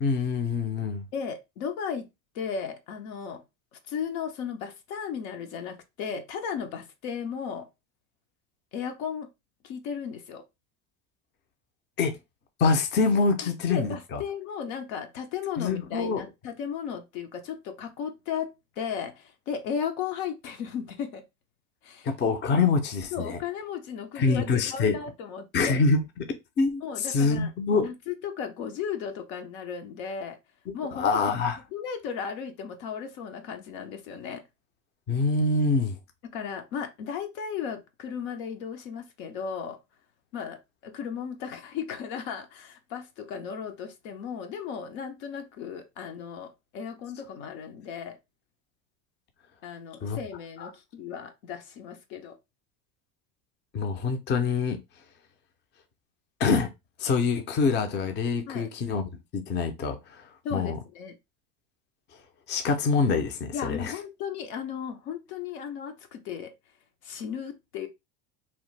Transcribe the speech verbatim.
うんうんうんうん。で、ドバイって、あの、普通のそのバスターミナルじゃなくて、ただのバス停もエアコン効いてるんですよ。え、バス停も聞いてるで、んですか？バス停もなんか建物すみたいな、ごい。建物っていうかちょっと囲ってあって、で、エアコン入ってるんで、やっぱお金持ちですそう、おね。金持ちの国は違国として。うなと思って。もうだかすらごい。夏とかごじゅうどとかになるんで、もう本当にひゃくああ。メートル歩いても倒れそうな感じなんですよね。うーん。だから、まあ、大体は車で移動しますけど、まあ、車も高いからバスとか乗ろうとしても、でもなんとなくあのエアコンとかもあるんで、あのうわ、生命の危機は脱しますけど。もうほんとに、そういうクーラーとか冷はい。空機能がついてないと、そうですもうね。死活問題ですね、いや、それ。もう本当にあの本当にあの暑くて死ぬって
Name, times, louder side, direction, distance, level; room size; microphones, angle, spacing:
voice 1, 0.0-1.0 12.0-12.2 12.6-14.2 15.6-16.2 22.1-23.4 24.2-25.0 25.5-26.3 26.6-27.9 30.9-31.6 35.1-36.0 50.0-50.2 50.6-50.7 53.7-54.8 56.4-56.7 57.0-60.0 60.5-60.8 62.5-63.9, left 4 dB, 25° left, 0.5 m, -25 dB
voice 2, 1.1-2.1 2.3-3.4 3.9-7.7 8.7-9.3 9.6-10.4 13.4-21.2 21.8-22.1 23.1-25.8 26.8-27.5 27.8-30.4 30.7-31.2 31.7-34.4 36.3-39.8 40.3-48.2 49.6-52.4 58.5-58.7 60.4-61.2 63.5-66.5 67.0-67.9, left 7 dB, 70° left, 0.9 m, -35 dB
2.9 x 2.0 x 3.1 m
supercardioid pair, 100°, 45 cm